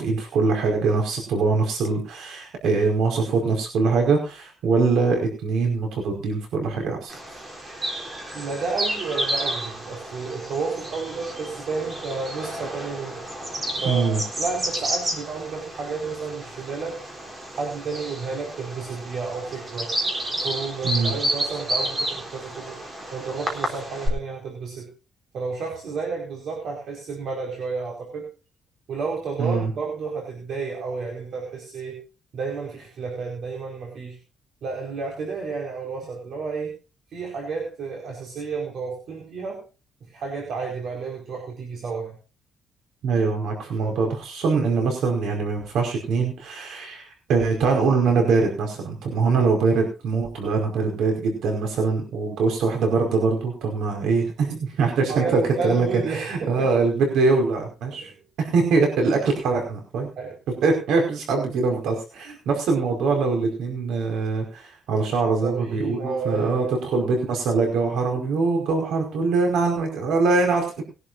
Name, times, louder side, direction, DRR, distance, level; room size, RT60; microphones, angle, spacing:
voice 1, 0.0-7.2 13.8-14.2 20.8-21.1 29.4-29.7 43.0-58.1 58.4-60.1 60.6-66.6 66.9-70.6, right 4 dB, 80° right, 3 dB, 5.0 m, -23 dB
Bird vocalization bird call bird song, 7.1-24.1, right 1 dB, 20° right, 3.7 m, -31 dB
voice 2, 8.3-13.2 13.8-17.0 17.5-19.9 20.3-22.8 23.1-24.9 25.3-28.3 28.9-32.0 32.3-34.2 34.6-36.7 37.1-39.6 40.1-42.2 55.1-56.7 57.9-58.1 60.0-60.3 62.3-62.4 65.4-67.1, right 4 dB, 55° right, 0 dB, 4.8 m, -31 dB
22.0 x 11.5 x 2.6 m, 0.32 s
cardioid pair, 170°, 0 cm